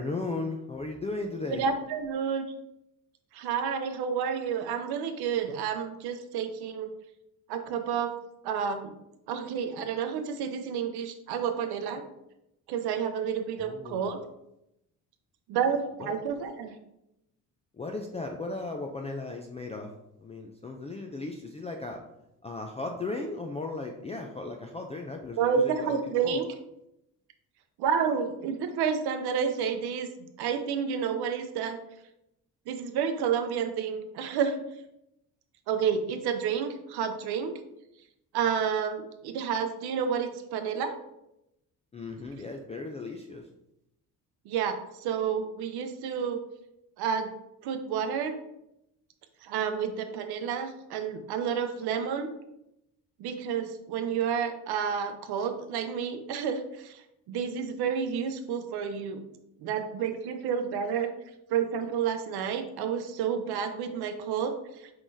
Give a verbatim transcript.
Afternoon. How are you doing Good today? afternoon. Hi, how are you? I'm really good. I'm just taking a cup of um okay, I don't know how to say this in English, agua panela, because I have a little bit of cold, Oh, but I what feel better. what is that? What a guapanela is made of? I mean, sounds really delicious. It's like a a hot drink, or more like yeah, hot, like a hot drink, right? Because Well, it's usually a hot it's cold. drink. Wow, it's the first time that I say this. I think you know what is that? This is very Colombian thing. Okay, it's a drink, hot drink. Um, it has, do you know what it's panela? Mm-hmm. Yeah, it's very delicious. Yeah, so we used to uh, put water um, with the panela and a lot of lemon because when you are uh, cold like me, this is very useful for you. That makes you feel better. For example, last night I was so bad with my cold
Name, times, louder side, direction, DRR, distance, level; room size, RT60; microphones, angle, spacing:
voice 1, 0.0-1.6 13.6-14.1 16.0-16.1 17.7-19.9 20.2-22.0 22.4-26.0 26.2-26.4 41.9-43.5, left 3 dB, 20° left, 2 dB, 0.3 m, -36 dB
voice 2, 1.5-2.5 3.3-6.9 7.5-8.2 8.4-8.9 9.3-12.0 12.7-14.2 15.5-16.8 25.4-26.5 27.8-30.1 30.4-31.8 32.7-34.6 35.7-37.5 38.3-41.0 44.5-46.4 47.0-47.3 47.6-48.4 49.4-52.3 53.2-59.2 59.6-61.1 61.5-64.9, right 7 dB, 85° right, 8 dB, 0.6 m, -30 dB
4.6 x 3.7 x 2.6 m, 0.85 s
cardioid pair, 110°, 38 cm